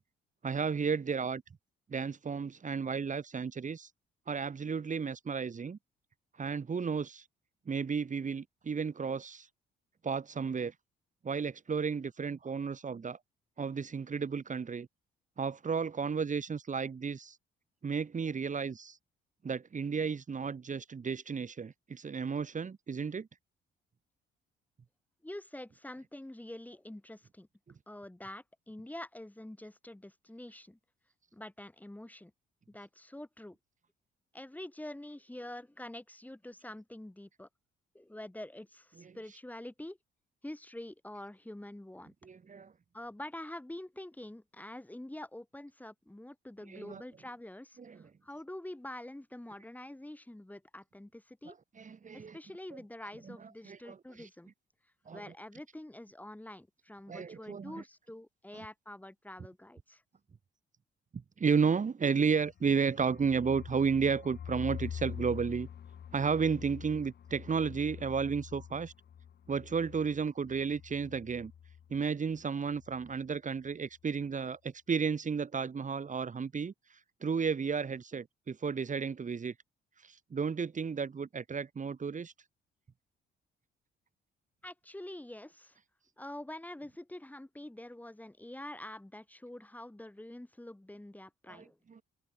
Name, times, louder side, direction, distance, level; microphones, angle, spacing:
voice 1, 0.4-1.4 1.9-3.9 4.3-5.8 6.4-7.2 7.7-9.5 10.0-10.7 11.2-13.2 13.6-14.9 15.4-17.4 17.8-19.0 19.4-23.3 42.2-42.7 46.7-47.0 47.8-48.0 51.5-52.4 53.3-53.4 53.6-54.3 55.1-55.2 57.1-57.8 58.5-58.6 61.4-65.7 66.1-68.9 69.5-71.5 71.9-76.7 77.2-79.5 80.0-82.3 91.5-92.0, right 5 dB, 40° right, 5.6 m, -33 dB
voice 2, 25.2-27.5 27.9-30.8 31.3-32.3 32.7-33.6 34.3-37.5 37.9-40.0 40.4-42.1 42.9-51.6 52.1-54.5 55.1-60.0 84.6-85.8 86.2-91.8, left 1 dB, 10° left, 7.2 m, -46 dB
sound 1, 62.4-72.1 72.3-72.4 72.7-73.2, left 8 dB, 55° left, 4.3 m, -46 dB
cardioid pair, 90°, 20 cm